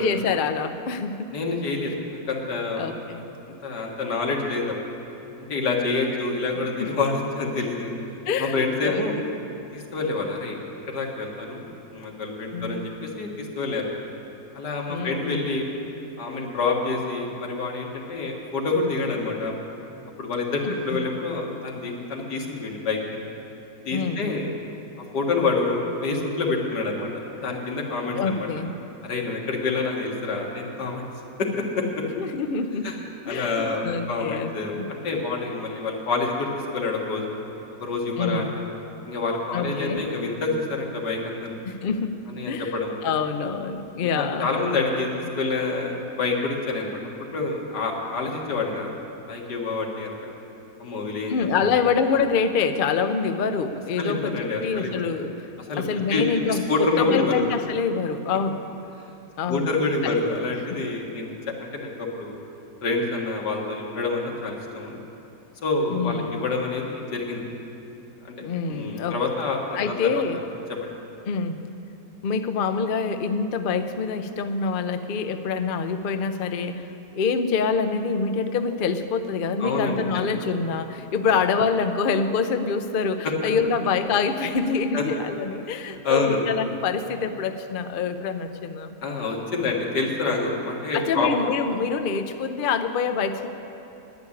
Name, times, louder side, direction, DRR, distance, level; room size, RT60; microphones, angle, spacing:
voice 1, 0.0-1.3 2.8-3.2 6.8-6.9 8.3-9.0 12.5-12.9 14.9-15.6 20.6-21.0 23.9-24.4 28.2-28.7 32.2-32.9 33.3-34.9 38.2-38.5 39.5-40.1 41.6-42.2 42.5-42.7 43.0-44.5 51.3-55.4 55.8-58.6 59.4-60.2 60.7-60.8 65.9-66.4 68.4-69.2 69.7-70.4 71.3-71.6 72.2-76.9 77.2-89.0 90.9-93.5, left 5 dB, 65° left, 8 dB, 0.5 m, -26 dB
voice 2, 1.3-3.0 3.6-4.8 5.4-7.9 8.4-9.2 9.7-10.6 10.9-13.8 14.5-15.7 16.2-19.5 20.2-23.2 23.9-24.5 25.0-27.1 27.4-28.5 29.0-31.1 31.4-31.8 32.8-33.0 33.3-37.2 37.8-38.5 39.1-41.6 42.3-43.0 44.0-45.1 45.4-47.0 47.3-48.9 49.3-50.1 50.8-51.8 54.0-55.0 55.6-55.8 56.1-57.4 59.5-62.4 62.8-65.0 65.6-67.4 68.3-68.4 68.7-70.0 70.8-70.9 79.6-80.2 84.9-85.0 86.0-86.4 89.0-91.5, left 3 dB, 85° left, 0 dB, 2.3 m, -27 dB
10.5 x 9.7 x 9.8 m, 2.9 s
omnidirectional pair, 1.7 m